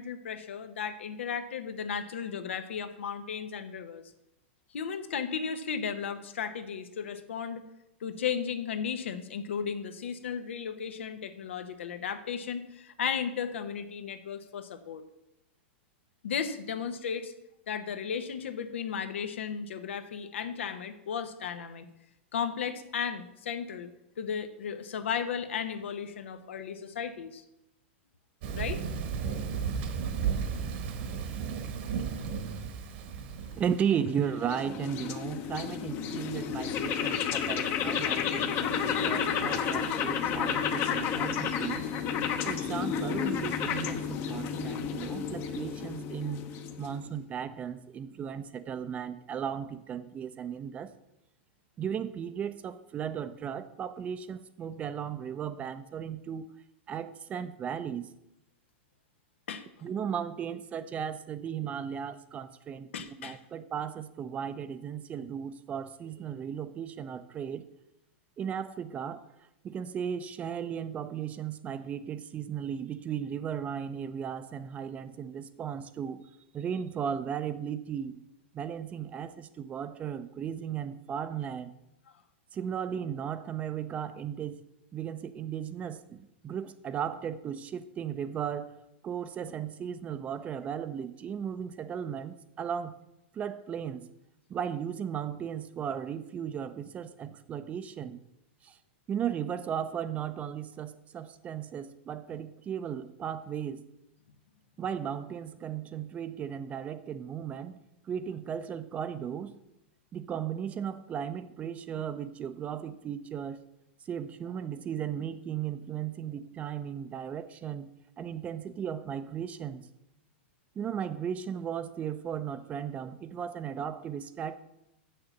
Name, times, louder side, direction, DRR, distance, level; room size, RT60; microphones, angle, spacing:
voice 1, 0.0-4.0 4.7-7.6 8.0-15.0 16.2-17.3 17.7-21.9 22.3-23.9 24.2-27.4 28.5-28.8 59.5-59.7 62.9-63.4, left 7 dB, 85° left, 9 dB, 1.0 m, -35 dB
Thunder, 28.4-33.8, right 6 dB, 60° right, 1.3 m, -34 dB
voice 2, 33.6-41.9 42.4-46.5 46.8-50.9 51.8-56.5 56.9-58.1 59.8-67.7 68.4-69.2 69.6-78.2 78.5-81.7 82.5-84.6 84.9-88.7 89.0-93.0 93.3-94.1 94.5-98.2 98.6-98.8 99.1-103.8 104.8-107.8 108.0-109.5 110.1-113.6 114.1-119.9 120.8-124.6, right 8 dB, 20° right, 13 dB, 0.5 m, -36 dB
sound 1, 33.7-47.1, left 7 dB, 35° left, 0.8 m, -31 dB
7.1 x 6.4 x 7.1 m, 0.86 s
hypercardioid pair, 140°, 6 cm